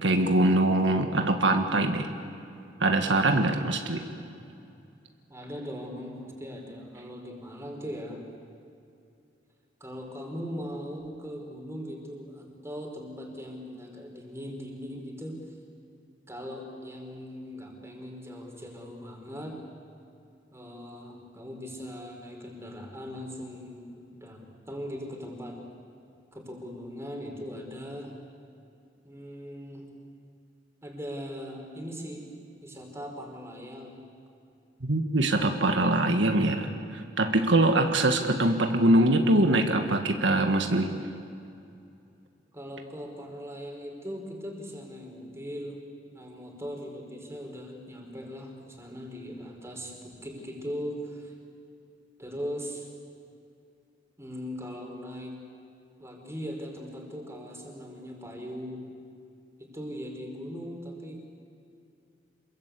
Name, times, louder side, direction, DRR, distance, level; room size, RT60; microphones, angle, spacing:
voice 1, 0.0-2.1 2.8-4.0 34.8-40.9, right 2 dB, 90° right, 5 dB, 1.7 m, -23 dB
voice 2, 0.9-1.2 5.3-8.2 9.8-15.4 16.3-19.6 20.5-25.6 26.3-28.1 29.0-29.9 30.8-32.3 32.6-34.0 42.5-45.8 46.1-51.3 52.2-52.9 54.2-55.4 56.0-58.9 59.6-61.2, equal, 15° right, 1 dB, 4.5 m, -39 dB
28.0 x 21.5 x 8.5 m, 2.6 s
head